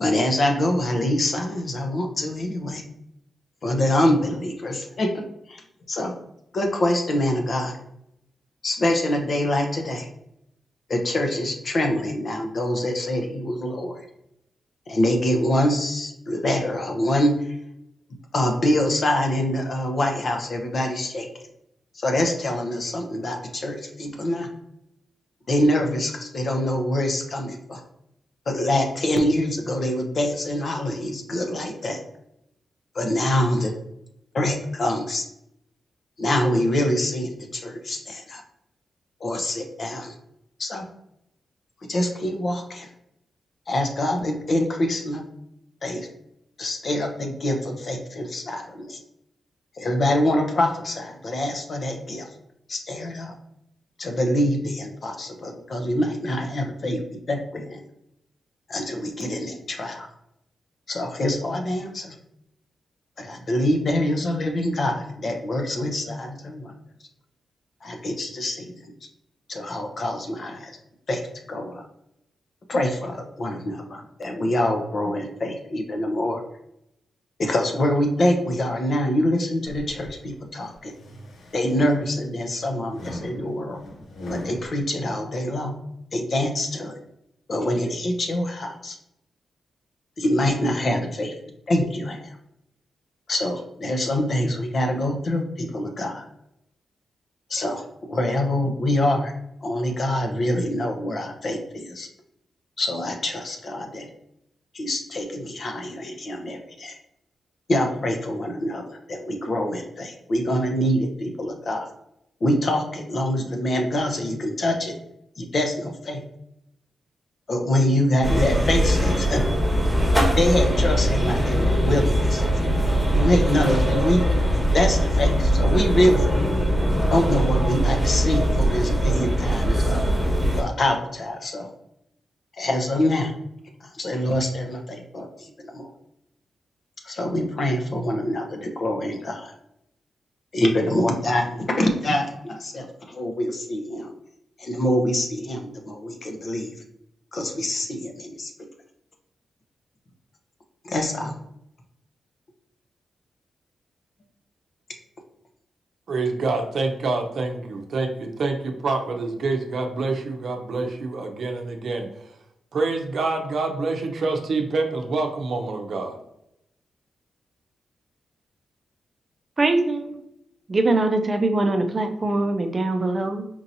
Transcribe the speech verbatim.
But as I go, I leave signs. I want to anyway, for the unbelievers. So, good question, man of God. Especially in a day like today. The church is trembling now, those that said he was Lord. And they get one letter or one uh, bill signed in the uh, White House. Everybody's shaking. So that's telling us something about the church people now. They nervous because they don't know where it's coming from. But like ten years ago, they were dancing all of he's good like that. But now the threat comes. Now we really seeing the church stand up or sit down. So we just keep walking. Ask God to increase my faith, to stir up the gift of faith inside of me. Everybody want to prophesy, but ask for that gift. Stir it up to believe the impossible, because we might not have faith that with him until we get in that trial. So here's hard answer. But I believe there is a living God that works with signs and wonders. I get to see them to help cause my eyes, faith to go up. Pray for one another, that we all grow in faith even more. Because where we think we are now, you listen to the church people talking. They nervous, and then some of them that's in the world. But they preach it all day long. They dance to it. But when it hits your house, you might not have the faith to think you have. So there's some things we got to go through, people of God. So wherever we are, only God really knows where our faith is. So I trust God that he's taking me higher in him every day. Y'all pray for one another that we grow in faith. We're going to need it, people of God. We talk it, as long as the man of God says you can touch it. That's no faith. But when you got that faith, they had trust in like in the wilderness. Make none of it. We, that's the faith. So we really don't know what we might see for this end time or our time. So as of now, I'm saying, Lord, stand my faith for even more. So we praying for one another to grow in God. Even the more God, God myself, the more we'll see him. And the more we see him, the more we can believe. Because we see him in his spirit. That's all. Praise God. Thank God. Thank you. Thank you. Thank you, Prophetess Gates. God bless you. God bless you again and again. Praise God. God bless you, Trustee Peppers. Welcome, woman of God. Praise him. Giving honor to everyone on the platform and down below.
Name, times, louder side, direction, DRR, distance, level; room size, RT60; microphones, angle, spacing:
voice 1, 0.0-2.8 3.6-5.6 5.9-6.1 6.5-7.8 8.6-10.1 10.9-14.0 14.9-17.5 18.3-21.3 21.9-24.5 25.5-27.8 28.5-32.0 32.9-33.7 34.3-35.2 36.2-38.4 39.2-40.1 40.6-40.9 41.9-42.9 43.7-45.2 45.8-46.1 46.6-49.0 49.8-52.3 52.7-53.3 54.0-57.8 58.7-60.1 60.9-62.1 63.2-66.7 67.8-68.7 69.5-70.8 71.1-71.2 71.5-71.8 72.7-76.4 77.4-80.9 81.5-83.8 84.3-85.7 86.1-86.9 87.5-89.0 90.2-91.3 91.7-92.4 93.3-96.3 97.5-99.3 99.6-102.1 102.8-104.1 104.7-107.0 107.7-108.8 109.1-111.9 112.4-114.9 115.4-116.2 117.5-119.4 120.3-124.2 124.7-126.3 127.1-130.0 130.6-131.7 132.5-133.3 133.8-135.8 137.0-139.5 140.5-144.1 144.6-146.7 147.3-148.5 150.8-151.3, left 1 dB, 50° left, 3 dB, 0.7 m, -25 dB
sound 1, 79.6-80.2 80.7-82.3 82.9-84.7, equal, 80° left, 0.7 m, -38 dB
sound 2, 118.2-130.6, equal, ahead, 1.2 m, -21 dB
voice 2, 156.1-162.3 162.7-166.2, right 3 dB, 65° right, 3 dB, 0.6 m, -26 dB
voice 3, 169.6-170.2 170.7-173.5, right 2 dB, 30° right, 5 dB, 0.5 m, -22 dB
4.5 x 2.7 x 2.6 m, 0.80 s
cardioid pair, 105°, 0 cm